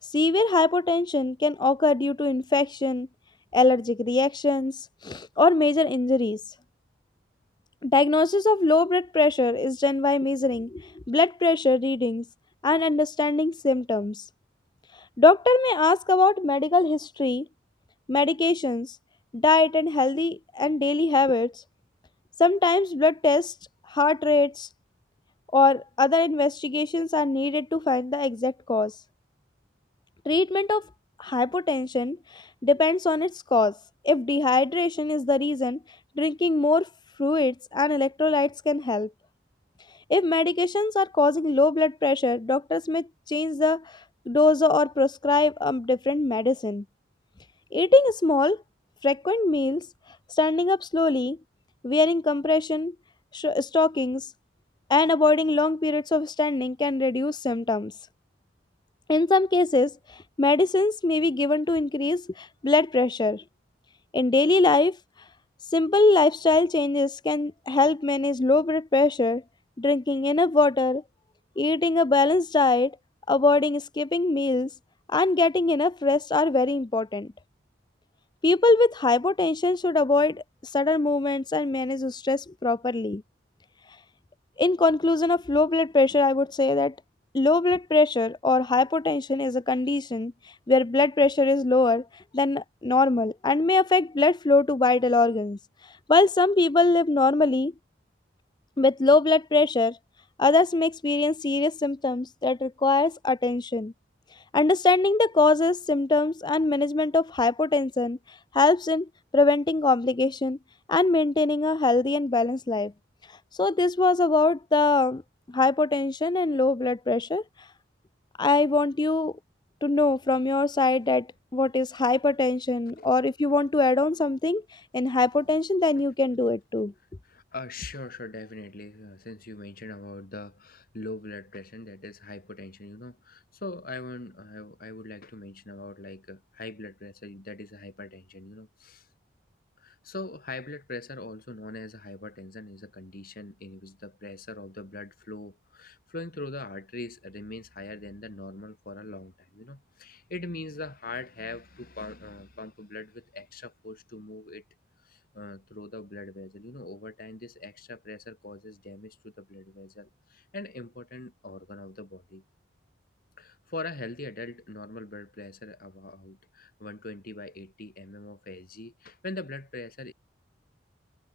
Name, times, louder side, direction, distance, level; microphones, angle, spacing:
voice 1, 0.0-3.1 3.5-6.4 7.8-12.2 12.6-14.3 14.9-17.5 18.1-19.0 19.3-21.6 22.4-23.6 23.9-24.7 25.5-29.0 30.3-30.9 31.2-33.8 34.0-36.9 37.2-39.1 40.1-46.8 47.7-48.6 49.0-51.4 51.8-52.9 53.3-54.3 54.9-58.0 59.1-63.4 64.1-65.0 65.6-69.4 69.8-71.0 71.6-72.9 73.3-74.7 75.1-77.3 78.4-83.2 84.6-86.9 87.3-97.7 98.8-100.0 100.4-103.9 104.3-109.1 109.3-110.6 110.9-112.9 113.3-115.2 115.5-117.7 118.4-119.3 119.8-121.3 121.5-126.9, left 3 dB, 25° left, 0.5 m, -22 dB
voice 2, 127.2-139.1 139.8-154.6 155.0-162.4 163.4-170.1, left 2 dB, 55° left, 3.1 m, -41 dB
head